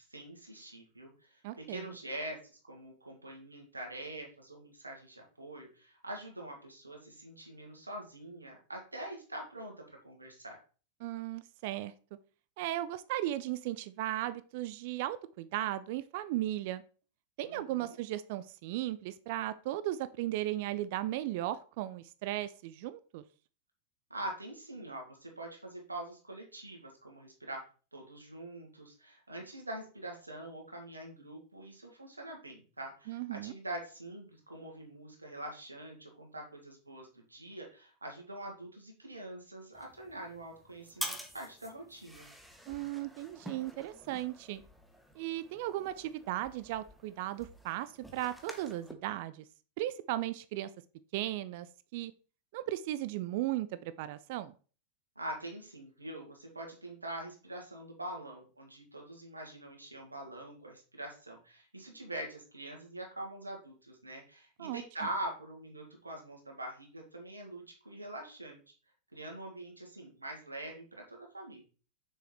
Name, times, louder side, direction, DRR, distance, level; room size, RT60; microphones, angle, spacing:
voice 1, 0.0-10.6 17.4-18.0 24.1-27.6 27.9-42.3 55.2-68.7 69.1-71.6, right 1 dB, 80° right, 1 dB, 2.2 m, -44 dB
voice 2, 1.4-1.9 11.0-11.9 12.6-16.8 17.4-23.2 33.1-33.5 42.7-44.6 45.1-49.4 49.8-50.7 51.1-51.7 51.9-52.1 52.5-54.5 64.6-64.8, right 14 dB, 50° right, 15 dB, 0.4 m, -36 dB
sound 1, 39.7-48.9, equal, ahead, 1.0 m, -48 dB
6.5 x 6.4 x 3.2 m, 0.37 s
figure-of-eight pair, 90°, 0 cm